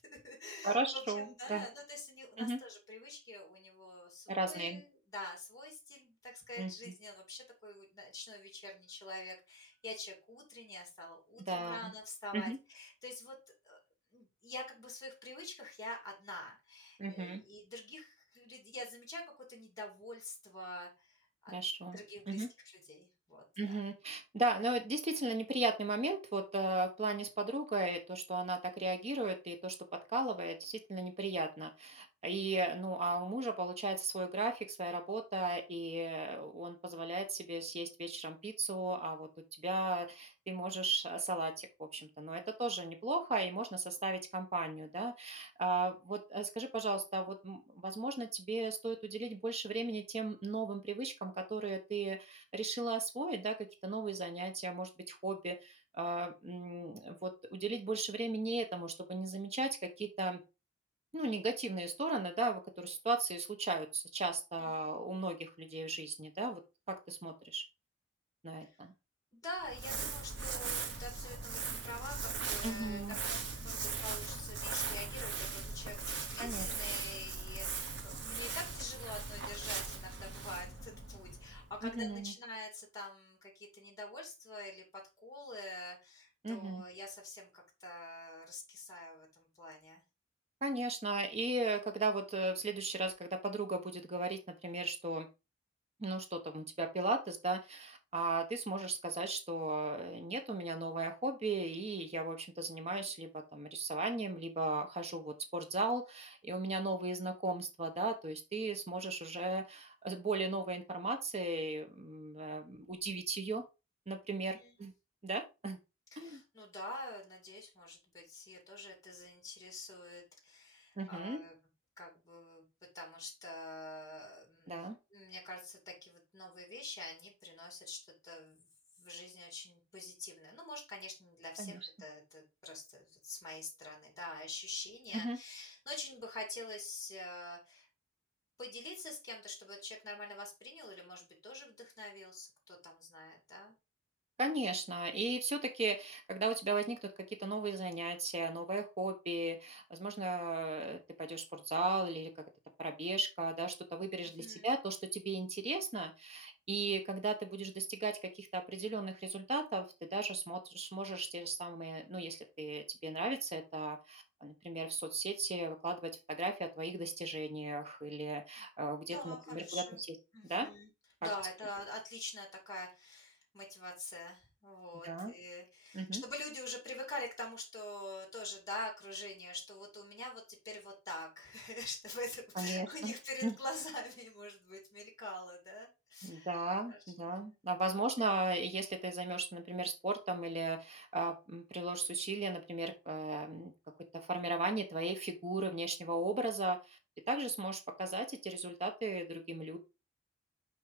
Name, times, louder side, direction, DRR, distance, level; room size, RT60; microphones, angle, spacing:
voice 1, 0.1-13.3 13.6-13.8 14.1-21.5 21.9-23.8 64.6-64.9 68.6-68.8 69.3-90.0 114.6-114.8 116.1-121.5 122.0-122.6 122.9-124.8 125.1-128.7 129.0-137.9 138.6-143.7 154.2-154.7 169.0-170.0 170.3-170.9 171.2-187.1 187.8-188.0, left 2 dB, 20° left, 0 dB, 3.0 m, -46 dB
voice 2, 0.6-1.7 2.4-2.6 4.3-4.8 6.6-6.7 11.5-11.9 12.3-12.6 17.0-17.4 21.5-22.0 22.3-22.5 23.6-39.3 39.6-60.4 61.1-66.6 66.9-67.6 68.4-68.9 72.6-73.2 76.4-76.7 81.8-82.3 86.4-86.8 90.6-95.3 96.0-113.6 114.1-114.9 115.2-115.8 116.2-116.4 121.0-121.4 124.7-125.0 131.6-131.8 135.1-135.4 144.4-152.3 152.8-159.9 160.1-169.8 170.5-170.7 171.2-171.3 175.0-175.3 175.9-176.2 182.6-183.1 183.4-183.6 186.2-193.7 194.1-197.0 197.3-199.8, right 2 dB, 35° right, 7 dB, 1.1 m, -36 dB
Crumpling crinkling, 69.6-82.1, right 5 dB, 85° right, 1.4 m, -40 dB
6.0 x 5.2 x 5.0 m, 0.27 s
head